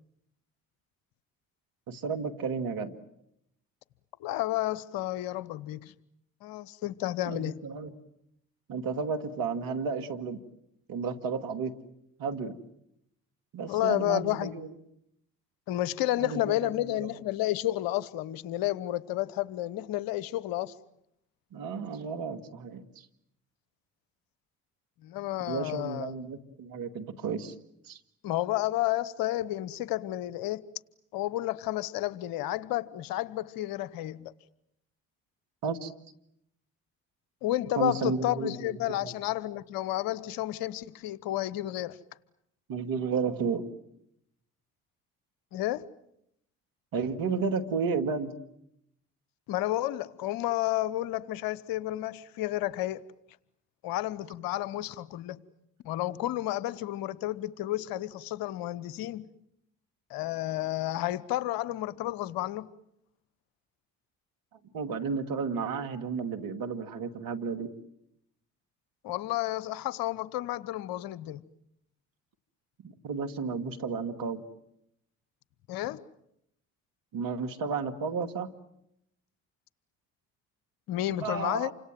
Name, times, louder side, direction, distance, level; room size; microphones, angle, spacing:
voice 1, 1.9-2.9 7.3-7.9 8.7-10.4 10.9-11.7 12.2-12.6 13.5-14.7 16.2-17.1 21.5-23.1 25.5-27.5 27.8-28.0 35.6-35.9 37.8-38.7 39.0-39.1 42.7-43.7 46.9-48.3 64.7-67.7 72.8-74.4 77.1-78.5 81.1-81.7, right 5 dB, 75° right, 2.3 m, -32 dB
voice 2, 4.2-5.9 6.4-7.6 13.7-14.5 15.7-20.7 25.0-26.1 28.2-30.6 31.1-34.3 37.4-42.0 45.5-45.9 49.5-53.0 53.8-55.4 55.8-59.3 60.1-62.7 69.0-71.4 75.7-76.0 80.9-81.7, left 15 dB, 80° left, 1.1 m, -31 dB
29.0 x 25.5 x 7.6 m
hypercardioid pair, 50°, 35 cm